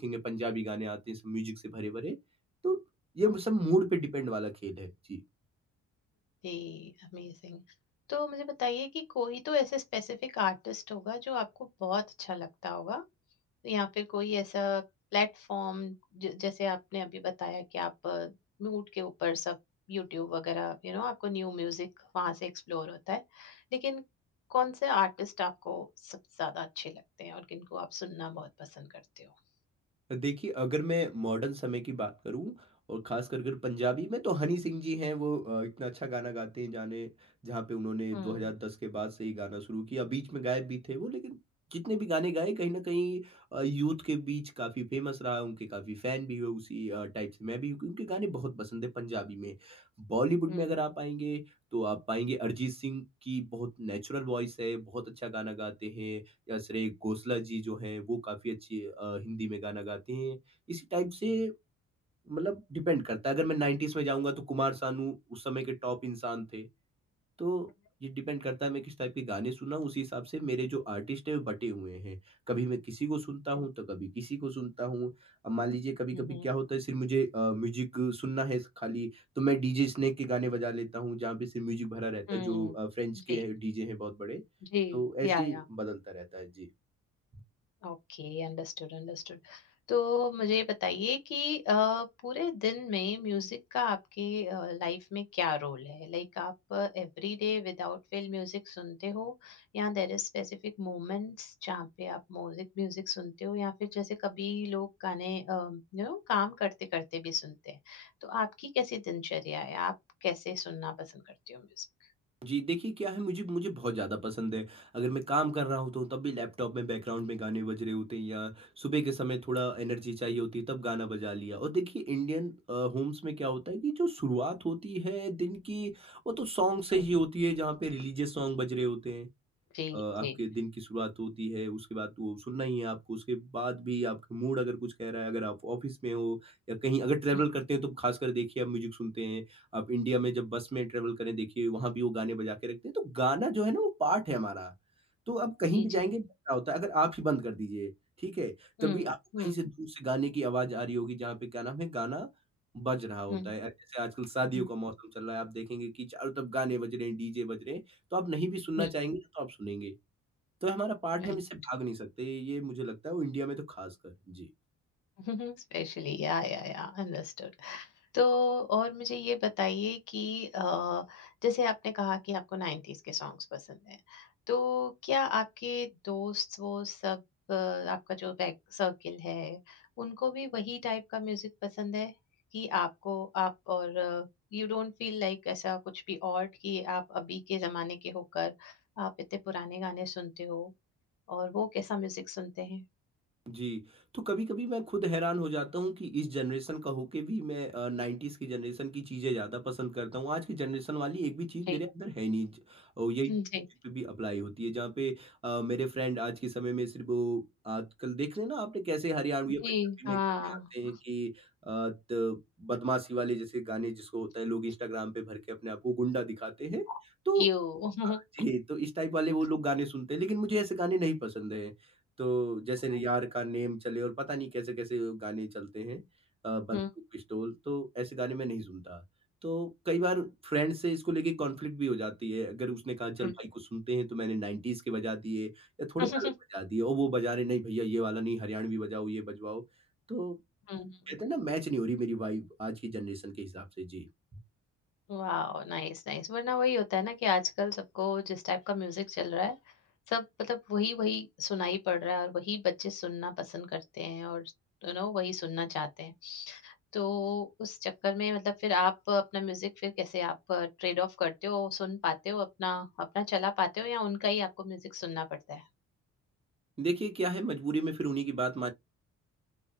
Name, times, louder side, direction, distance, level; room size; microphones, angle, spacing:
voice 1, 0.0-2.2 2.6-2.8 3.1-5.2 30.1-32.5 32.9-37.1 37.4-41.4 41.7-51.4 51.7-56.2 56.5-60.4 60.7-61.5 62.3-66.7 67.4-67.7 68.0-72.2 72.5-75.1 75.4-84.4 84.9-86.7 112.4-129.3 129.9-144.7 145.3-147.9 148.2-152.3 152.7-157.8 158.1-159.9 160.6-164.5 193.5-193.8 194.1-203.3 203.8-209.6 210.0-210.2 210.4-216.9 217.3-217.4 218.0-221.7 222.2-226.0 226.4-226.8 227.1-229.0 229.4-239.6 240.1-240.4 241.1-244.1 266.8-268.7, right 2 dB, 20° right, 0.8 m, -33 dB
voice 2, 6.4-7.6 8.1-13.0 13.6-14.8 15.1-18.3 18.6-19.6 19.9-24.0 24.5-28.9 29.2-29.3 38.1-38.5 50.5-50.7 73.5-73.6 76.1-76.5 82.3-82.7 83.3-83.4 84.7-85.6 87.8-89.6 89.9-109.9 110.2-111.8 126.9-127.0 129.7-130.4 137.3-137.4 145.7-146.1 148.8-149.0 149.3-149.5 153.3-153.5 154.5-154.6 158.8-158.9 161.2-161.4 165.2-167.9 168.1-177.2 177.5-182.1 182.5-184.3 184.5-190.7 191.3-192.8 201.7-201.8 203.3-203.6 209.6-211.0 216.9-217.0 217.4-218.2 226.7-226.9 233.2-233.3 236.0-236.3 240.7-241.2 245.1-249.6 250.1-254.4 254.8-265.6, left 7 dB, 80° left, 0.7 m, -33 dB
2.3 x 2.1 x 2.5 m
cardioid pair, 90°, 30 cm